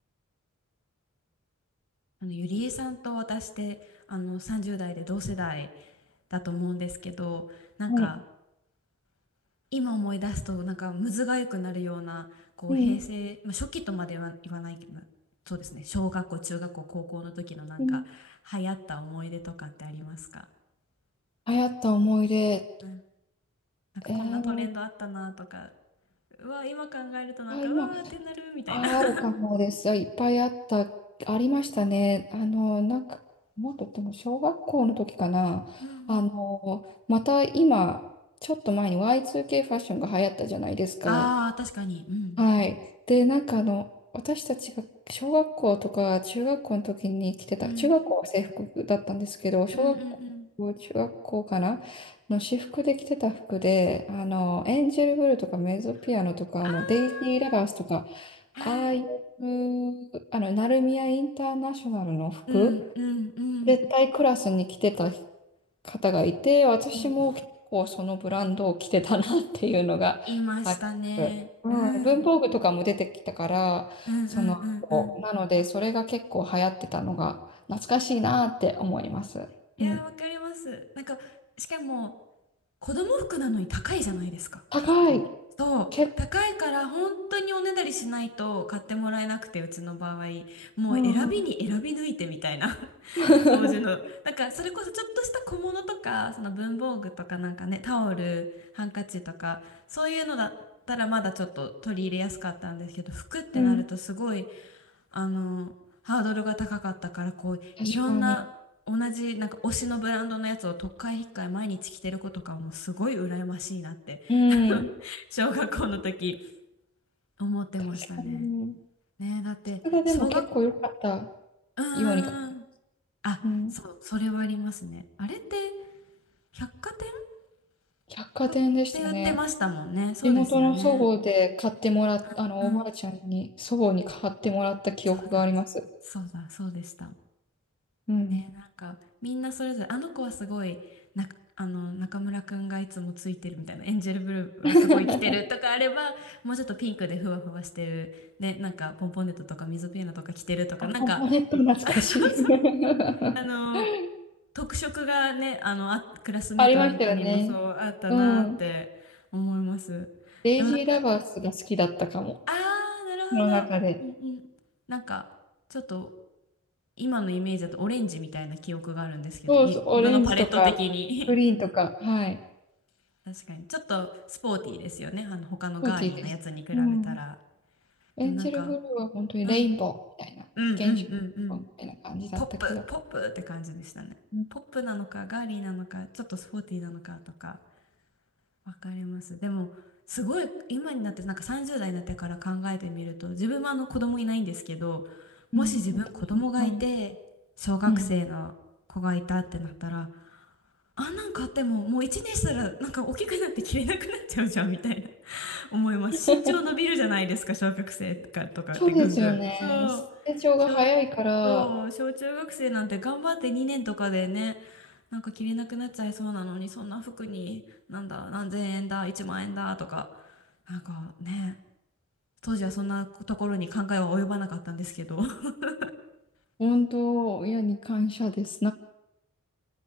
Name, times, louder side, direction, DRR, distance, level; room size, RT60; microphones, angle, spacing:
voice 1, 2.2-3.7 4.1-5.7 6.3-8.2 9.7-12.2 12.6-15.0 15.5-18.0 18.5-20.4 22.8-23.0 24.1-25.7 26.4-29.2 35.8-36.3 41.1-42.4 47.6-47.9 49.7-50.5 56.6-57.6 58.5-59.0 62.5-63.8 66.9-67.1 70.3-72.2 74.1-75.1 79.8-82.1 82.8-84.6 85.1-85.3 85.6-85.9 86.2-94.0 94.2-98.4 98.7-100.5 100.9-104.8 105.1-105.7 106.0-108.4 108.9-112.2 112.4-116.3 117.4-118.5 119.2-119.8 120.1-120.4 121.8-122.6 123.2-123.4 123.7-125.7 126.5-127.2 128.5-128.6 128.9-131.1 132.6-132.8 135.3-135.4 136.1-137.1 138.3-139.0 139.2-140.8 141.1-141.3 141.6-151.2 151.8-152.3 153.3-153.9 154.5-161.0 162.5-163.7 164.0-164.4 164.9-165.2 165.7-166.1 167.0-171.3 173.3-174.1 174.4-177.3 178.2-178.8 179.4-179.7 180.6-181.7 182.3-184.1 184.5-187.6 188.7-189.7 190.1-197.1 197.6-198.5 198.9-200.1 201.0-210.0 210.7-210.8 211.4-217.6 217.9-220.0 220.7-221.5 222.4-225.9, left 2 dB, 70° left, 10 dB, 1.7 m, -31 dB
voice 2, 12.7-13.0 17.8-18.1 21.5-22.6 24.1-24.7 27.5-27.9 28.7-30.9 31.2-33.0 33.6-36.8 37.1-38.0 38.4-41.3 42.4-42.8 43.1-43.9 44.1-49.9 50.6-62.7 63.7-65.2 65.8-67.4 67.7-70.2 70.6-70.7 71.2-71.3 71.6-74.1 74.4-74.6 74.9-77.4 77.7-79.5 79.8-80.0 84.7-85.3 86.0-86.1 90.9-91.3 93.2-93.8 103.5-103.8 107.8-108.4 114.3-114.9 118.3-118.8 119.8-120.7 121.0-121.3 121.9-122.3 123.4-123.7 128.1-129.4 130.2-135.8 138.1-138.4 144.6-145.3 151.0-153.4 153.7-154.1 156.6-157.6 158.1-158.6 160.4-162.4 163.3-163.9 169.5-170.7 171.3-172.4 175.8-176.3 176.7-177.2 178.2-179.9 180.2-180.4 180.8-181.0 181.5-182.4 182.7-182.8 184.3-184.5 195.5-196.0 196.3-196.8 197.9-198.1 206.3-206.5 208.8-209.9 210.3-211.7 226.6-228.7, left 2 dB, 25° left, 8 dB, 0.9 m, -25 dB
28.5 x 9.7 x 9.8 m, 0.88 s
head